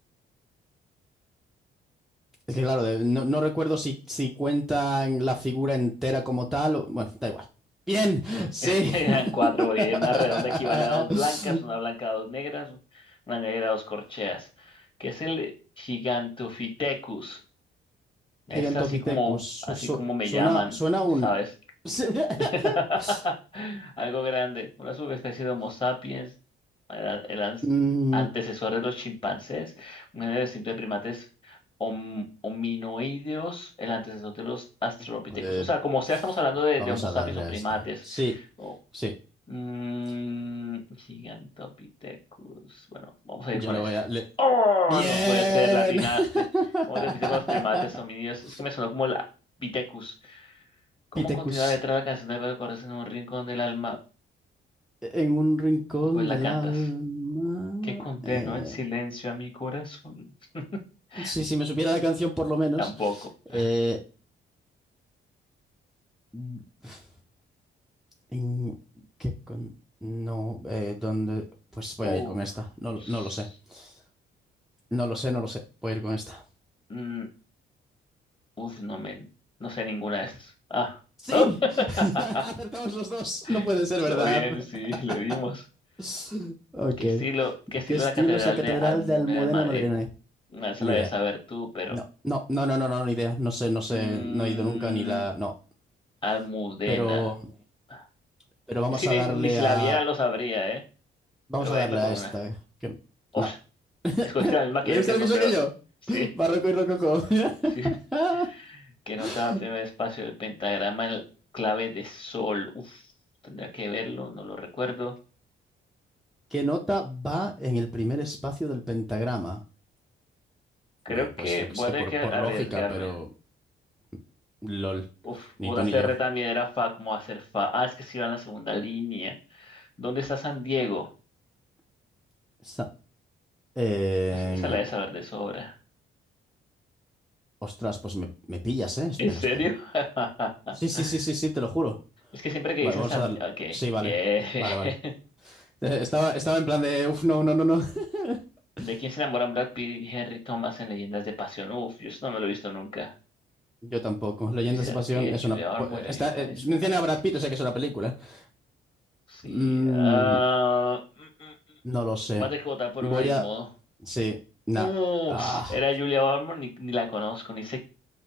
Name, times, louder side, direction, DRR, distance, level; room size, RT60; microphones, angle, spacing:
voice 1, 2.5-7.5 7.9-9.2 9.6-9.9 10.1-11.6 18.5-20.0 20.2-21.3 21.8-23.2 27.6-28.3 35.3-35.7 36.8-37.6 38.0-38.3 38.9-39.1 43.5-44.2 44.9-47.8 48.5-48.6 51.1-51.8 55.0-58.7 61.2-63.2 63.5-64.0 66.3-67.0 68.3-68.7 69.2-69.7 70.0-71.4 71.7-73.9 74.9-76.4 81.2-84.5 86.0-87.2 87.9-90.1 90.8-91.1 91.9-95.5 96.9-97.3 98.7-100.0 101.5-102.5 102.8-103.0 103.4-103.5 104.0-104.6 104.9-105.7 106.1-108.5 109.2-109.6 116.5-119.6 121.1-123.3 124.6-125.1 125.6-126.1 132.6-132.9 133.8-134.8 137.6-139.2 140.8-142.0 142.8-143.4 143.7-144.1 144.6-144.9 145.5-148.4 148.8-148.9 153.8-158.4 159.5-160.4 161.8-162.5 163.0-163.5 164.0-164.4 164.7-164.9 165.3-165.8, equal, ahead, 1 dB, 0.5 m, -27 dB
voice 2, 8.6-17.4 18.5-19.4 19.7-20.7 21.2-21.5 22.9-23.0 23.2-26.3 26.9-27.6 28.1-38.3 38.6-38.7 39.5-42.2 42.6-43.9 44.4-46.4 46.9-49.2 49.6-50.5 51.1-54.0 56.1-56.9 57.8-60.3 60.5-60.6 61.1-61.3 62.8-63.7 72.0-72.3 73.0-73.5 76.9-77.3 78.6-79.3 79.6-81.0 81.3-81.5 82.0-82.4 83.4-83.8 84.1-85.6 87.0-89.8 90.5-92.0 93.9-95.2 96.2-97.3 97.9-98.0 98.9-100.8 101.6-102.3 103.3-103.6 104.2-105.5 106.1-106.3 107.7-107.9 109.1-111.2 111.5-113.0 113.4-115.1 121.0-123.1 125.2-131.1 134.3-135.8 139.2-141.2 142.3-145.1 148.8-153.1 154.6-156.6 156.8-156.9 159.3-161.5 162.4-163.6 164.8-167.8, left 3 dB, 25° left, 3 dB, 1.1 m, -30 dB
5.1 x 2.5 x 2.8 m, 0.34 s
cardioid pair, 90°, 20 cm